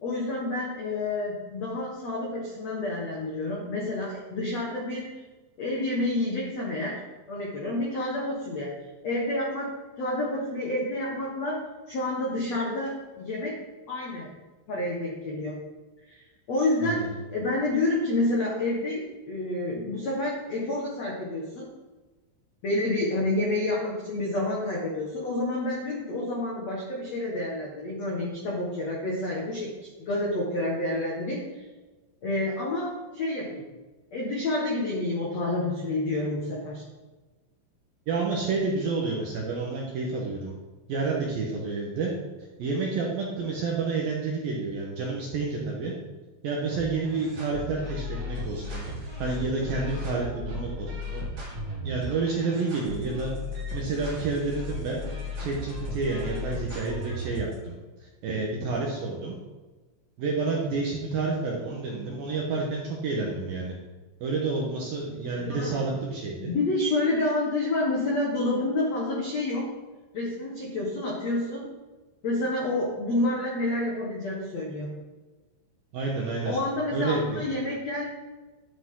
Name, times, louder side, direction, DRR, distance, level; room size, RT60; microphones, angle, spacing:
voice 1, 0.0-5.2 5.6-7.0 7.3-8.7 9.0-13.6 13.9-14.3 14.7-15.6 16.1-16.2 16.5-17.0 17.3-21.7 22.6-29.7 30.0-31.6 32.2-33.7 34.1-36.8 65.4-65.8 66.4-69.7 70.1-71.7 72.2-74.9 76.4-78.1, left 2 dB, 90° left, -3 dB, 1.4 m, -29 dB
voice 2, 38.1-40.5 40.9-42.1 42.6-45.9 46.4-48.8 49.2-51.2 51.8-53.3 53.7-55.0 55.4-57.7 58.0-59.3 60.2-63.7 64.2-66.6 75.9-76.5 76.9-77.4, right 3 dB, 70° right, -2 dB, 2.3 m, -29 dB
sound 1, 46.7-57.5, left 2 dB, 35° right, 3.6 m, -35 dB
12.5 x 10.5 x 3.9 m, 1.2 s
omnidirectional pair, 5.9 m